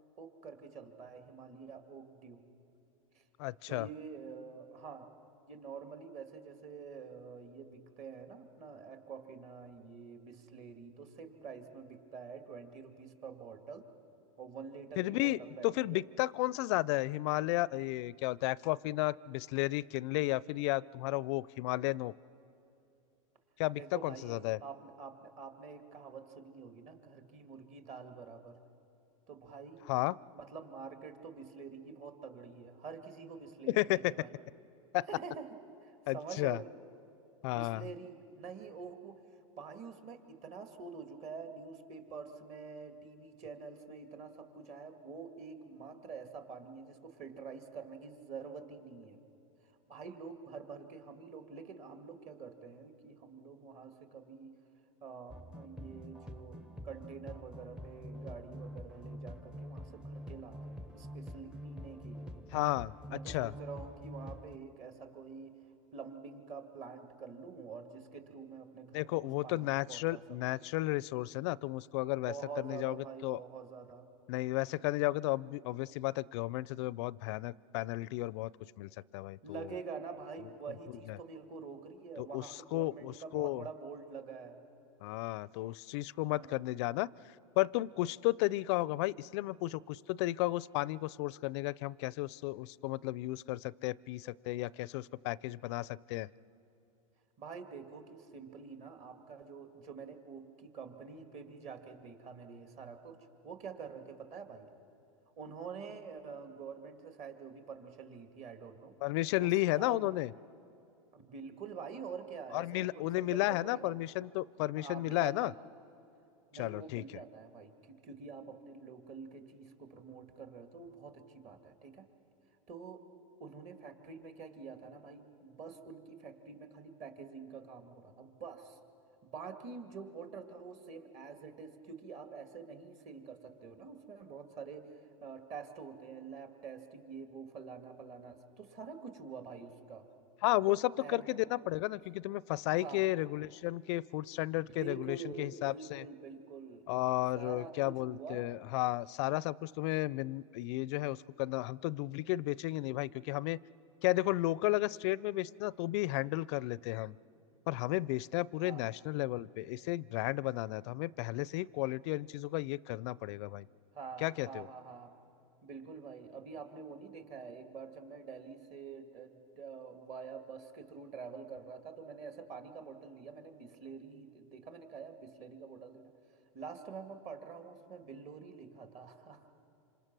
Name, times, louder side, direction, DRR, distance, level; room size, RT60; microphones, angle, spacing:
voice 1, 0.2-2.4 3.1-3.2 3.7-5.1 5.4-13.9 14.4-16.0 23.7-28.6 29.3-29.8 30.3-34.3 35.1-35.5 35.8-36.7 37.5-39.2 39.6-49.2 49.9-54.5 55.0-62.4 63.1-65.5 65.9-70.5 72.2-74.1 79.4-84.6 86.4-86.6 97.4-103.2 103.4-104.7 105.4-108.9 109.4-110.1 111.1-113.9 114.8-115.5 116.5-122.1 122.7-123.0 123.4-128.8 129.2-140.0 140.7-141.3 142.7-143.0 144.5-146.9 147.3-148.4 158.6-158.9 163.9-165.1 165.6-176.1 176.5-179.5, right 5 dB, 40° right, 6 dB, 2.2 m, -47 dB
voice 2, 3.4-3.9 15.0-22.1 23.6-24.6 29.9-30.2 33.7-34.1 34.9-35.1 36.1-36.6 37.4-37.8 62.5-63.5 68.9-73.4 74.3-78.5 78.8-79.7 81.1-81.2 82.2-82.4 82.7-83.6 85.0-87.1 87.6-96.3 109.0-110.3 112.5-115.5 116.6-117.0 140.4-146.0 146.9-153.6 154.0-157.1 157.7-163.7 164.2-164.7, left 19 dB, 55° left, 23 dB, 0.5 m, -33 dB
sound 1, 55.3-64.6, equal, 5° right, 0.6 m, -46 dB
26.5 x 26.5 x 6.1 m, 2.8 s
hypercardioid pair, 120°, 18 cm